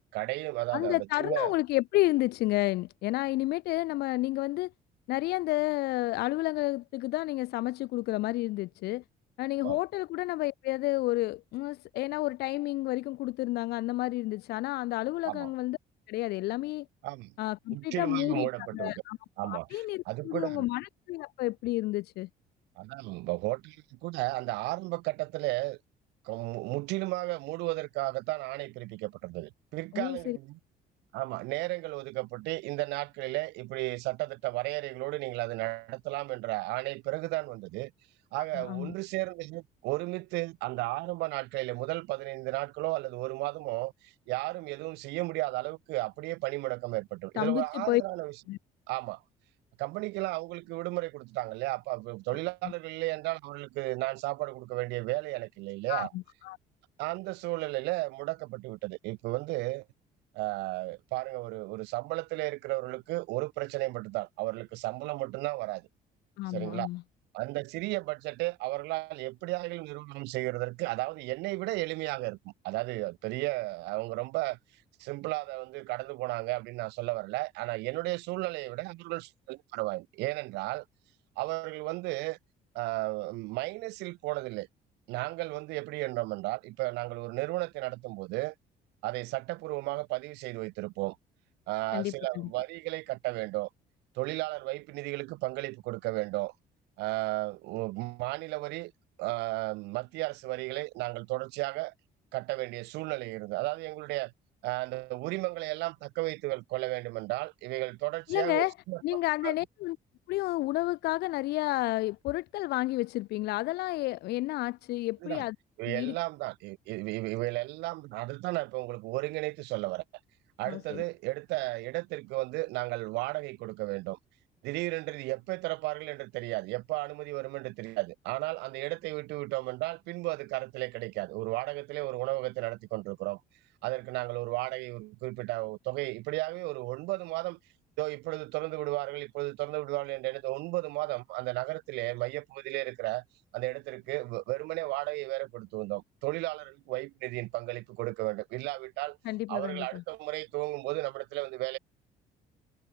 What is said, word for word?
கடையும் அதாவது அந்த அந்த சின்ன தருணம் உங்களுக்கு எப்படி இருந்துச்சுங்க? ஏன்னா இனிமேட்டு நம்ம நீங்க வந்து நெறைய அந்த அலுவலகத்துக்கு தான் நீங்க சமைச்சு குடுக்குற மாரி இருந்துச்சு. அ நீங்க ஆமா. ஹோட்டல் கூட நம்ம எப்பயாவது ஒரு ம் ஸ் ஏன்னா ஒரு டைமிங் வரைக்கும் குடுத்துருந்தாங்க. அந்த மாரி இருந்துச்சு. ஆனா அந்த ஆமா. அலுவலகம் வந்து கிடையாது. எல்லாமே ஆம். அ கம்ப்ளீட்டா முற்றிலுமாக மூடிட்டாங்க. மூடப்பட்டிருக்கு. ஆமா. ஆமா. அப்படின்னு இருக்கும்போது அதுக்கூட உங்க மனநிலை அப்ப எப்படி இருந்துச்சு? அதான் இந்த ஹோட்டலுக்கு கூட அந்த ஆரம்ப கட்டத்திலே க மு முற்றிலுமாக மூடுவதற்காகத்தான் ஆணை பிறப்பிக்கப்பட்டிருந்தது. ஓ! சரி. பிற்காலங்களில் ஆமா. நேரங்கள் ஒதுக்கப்பட்டு, இந்த நாட்களிலே இப்படி சட்டதிட்ட வரையறைகளோடு நீங்கள் அதை நடத்தலாம் என்ற ஆணை பிறகுதான் வந்தது. ஆக ஆ ஆமா. ஒன்று சேர்ந்து ஒருமித்து அந்த ஆரம்ப நாட்களிலே முதல் பதினைந்து நாட்களோ அல்லது ஒரு மாதமோ யாரும் எதுவும் செய்ய முடியாத அளவுக்கு அப்படியே பணிமுடக்கம் ஏற்பட்டு இதுல ஒரு ஸ்தம்பிச்சு போய் ஆறுதலான விஷயம் ஆமா. கம்பெனிக்கெல்லாம் அவங்களுக்கு விடுமுறை குடுத்துட்டாங்க இல்லையா? அப்ப அப்ப தொழிலாளர்கள் இல்லை என்றால் அவர்களுக்கு நான் சாப்பாடு குடுக்க வேண்டிய வேலை எனக்கு இல்லை இல்லையா? ஆமா. அந்த சூழ்நிலையில முடக்கப்பட்டு விட்டது. இப்ப வந்து ஆ பாருங்க ஒரு ஒரு சம்பளத்திலே இருக்கிறவர்களுக்கு ஒரு பிரச்சனை மட்டும் தான். அவர்களுக்கு சம்பளம் மட்டும் தான் வராது. ஆமா, சரிங்களா? ஆமா. அந்த சிறிய பட்ஜெட்டை அவர்களால் எப்படியாகிலும் நிர்வாகம் செய்கிறதற்கு அதாவது என்னை விட எளிமையாக இருக்கும். அதாவது பெரிய அவங்க ரொம்ப சிம்பிளா அத வந்து கடந்து போனாங்க அப்படின்னு நான் சொல்ல வரல. ஆனா என்னுடைய சூழ்நிலையை விட அவர்கள் சூழ்நிலை பரவாயில்லை. ஏனென்றால் அவர்கள் வந்து அ மைனஸில் போனதில்லை. நாங்கள் வந்து எப்படி என்றோம் என்றால், இப்ப நாங்கள் ஒரு நிறுவனத்தை நடத்தும்போது அதை சட்டப்பூர்வமாக பதிவு செய்து வைத்திருப்போம். ஆ கண்டிப்பா, சில கண்டிப்பா. வரிகளை கட்ட வேண்டும். தொழிலாளர் வைப்பு நிதிகளுக்கு பங்களிப்பு கொடுக்க வேண்டும். ஆ உ மாநில வரி, ஆ மத்திய அரசு வரிகளை நாங்கள் தொடர்ச்சியாக கட்ட வேண்டிய சூழ்நிலை இருந்தது. அதாவது எங்களுடைய அ அந்த உரிமங்களை எல்லாம் தக்க வைத்துக் கொள்ள வேண்டுமென்றால், இவைகள் தொடர்ச்சியாக இல்லங்க. ஒரு சின்ன நீங்க அந்த நேரம் வந்து எப்படியும் உணவுக்காக நெறையா பொருட்கள் வாங்கி வச்சிருப்பீங்களா? அதெல்லாம் எ என்ன ஆச்சு? எப்படி அதுதான். அது இவை ஈடு எல்லாம் தான். இ இ இவை இவைகள் எல்லாம் அதத்தான் நான் இப்ப உங்களுக்கு ஒருங்கிணைத்து சொல்ல வரேன். ஓ! சரி. அடுத்தது எடுத்த இடத்திற்கு வந்து நாங்கள் வாடகை கொடுக்க வேண்டும். திடீரென்று இது எப்ப திறப்பார்கள் என்று தெரியாது. எப்ப அனுமதி வரும் என்று தெரியாது. ஆனால் அந்த இடத்தை விட்டு விட்டோம் என்றால், பின்பு அது கரத்திலே கிடைக்காது. ஒரு வாடகத்திலே ஒரு உணவகத்தை நடத்திக் கொண்டிருக்கிறோம். அதற்கு நாங்கள் ஒரு வாடகை ஒரு குறிப்பிட்ட தொகை இப்படியாகவே ஒரு ஒன்பது மாதம் இதோ இப்பொழுது திறந்து விடுவார்கள், இப்பொழுது திறந்து விடுவார்கள் என்ற எண்ணத்தில் ஒன்பது மாதம் அந்த நகரத்திலே மையப்பகுதியிலே இருக்கிற அந்த இடத்திற்கு வெ வெறுமனே வாடகை வேற கொடுத்து வந்தோம். தொழிலாளர்களுக்கு வைப்பு நிதியின் பங்களிப்பு கொடுக்க வேண்டும். இல்லாவிட்டால் கண்டிப்பா, அவர்கள் கண்டிப்பா. அடுத்த முறை துவங்கும்போது நம்மிடத்திலே வந்து வேலை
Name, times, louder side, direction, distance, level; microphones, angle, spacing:
voice 1, 0.1-1.5 9.6-9.8 15.3-15.5 17.0-17.3 17.7-18.9 19.4-20.7 22.8-25.8 26.2-30.6 31.1-37.9 38.3-48.3 48.9-49.2 49.8-56.1 57.0-59.8 60.3-65.9 66.5-66.9 67.3-74.6 75.0-80.8 81.4-82.4 82.7-84.7 85.1-88.5 89.0-91.2 91.7-93.7 94.2-96.5 97.0-98.9 99.2-101.9 102.3-104.3 104.6-109.0 109.4-109.5 115.2-115.4 115.8-120.0 120.6-124.2 124.6-133.4 133.8-137.6 138.0-143.2 143.5-149.2 149.5-151.8, right 22 dB, 85° right, 0.5 m, -34 dB
voice 2, 0.7-4.7 5.1-9.0 9.4-15.8 16.1-16.9 17.4-19.2 19.4-22.3 29.9-30.4 38.3-38.9 47.4-48.0 48.5-48.6 55.9-56.6 66.4-67.0 91.9-92.5 108.3-108.7 109.0-110.0 110.3-115.6 115.9-116.1 120.7-121.0 149.3-150.0, left 18 dB, 70° left, 0.4 m, -31 dB
cardioid pair, 110°, 17 cm